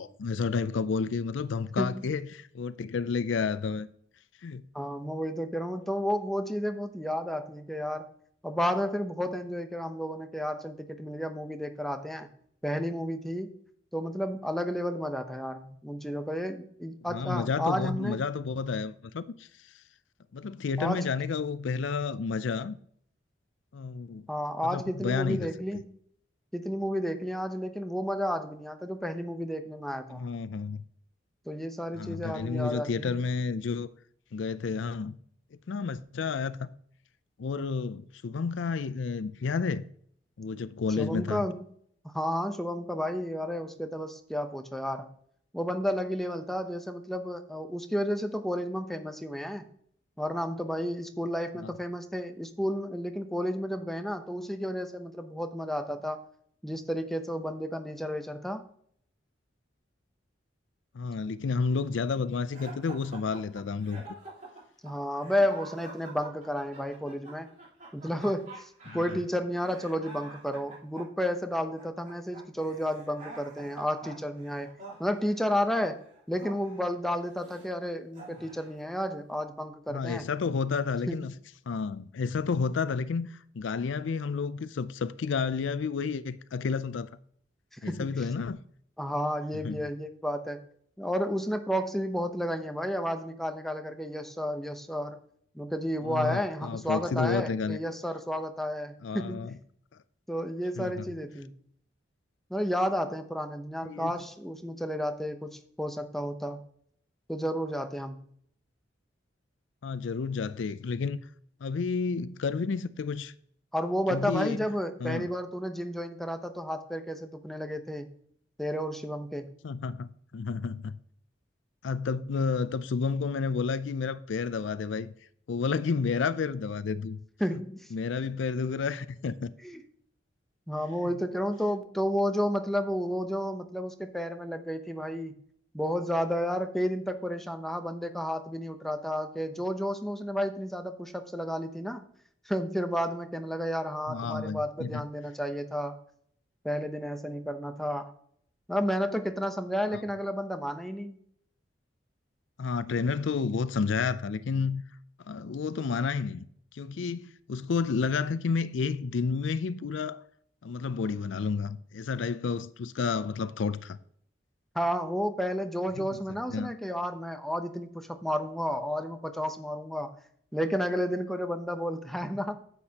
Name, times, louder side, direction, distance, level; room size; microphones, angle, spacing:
voice 1, 0.0-3.9 4.4-4.6 17.1-19.5 20.3-22.8 23.7-24.3 24.6-25.5 30.1-30.8 31.9-33.9 34.3-35.2 35.7-36.7 37.4-39.8 40.4-41.4 51.5-51.7 60.9-64.0 68.9-69.2 79.9-81.3 81.7-87.1 87.8-88.6 89.6-89.9 96.0-97.8 99.0-99.6 100.8-101.0 103.8-104.2 109.8-111.2 111.6-113.3 114.1-114.6 115.0-115.3 119.6-121.0 121.8-125.1 125.5-127.2 127.9-129.5 144.1-145.1 149.9-150.0 152.6-154.8 155.3-156.4 156.7-160.2 160.6-164.0 165.9-166.2 166.5-166.7, left 5 dB, 75° left, 0.4 m, -31 dB
voice 2, 1.8-2.1 4.7-8.1 8.4-12.3 12.6-13.6 13.9-18.2 20.8-21.0 24.3-25.9 26.5-30.2 31.5-33.2 41.0-41.6 42.0-45.1 45.5-49.6 50.2-56.2 56.6-58.6 64.8-67.5 67.9-74.7 75.0-76.0 76.3-80.2 81.1-81.2 87.7-88.1 89.0-90.6 91.0-95.2 95.5-99.6 100.3-101.5 102.5-106.6 107.3-108.3 113.7-118.1 118.6-119.6 127.4-127.9 129.6-129.8 130.7-135.3 135.7-142.0 142.4-146.0 146.6-148.1 148.7-151.2 164.7-170.1 170.5-172.5, equal, ahead, 0.7 m, -32 dB
sound 1, 62.5-77.7 78.1-78.8, right 2 dB, 45° right, 3.4 m, -47 dB
9.7 x 8.3 x 2.9 m
head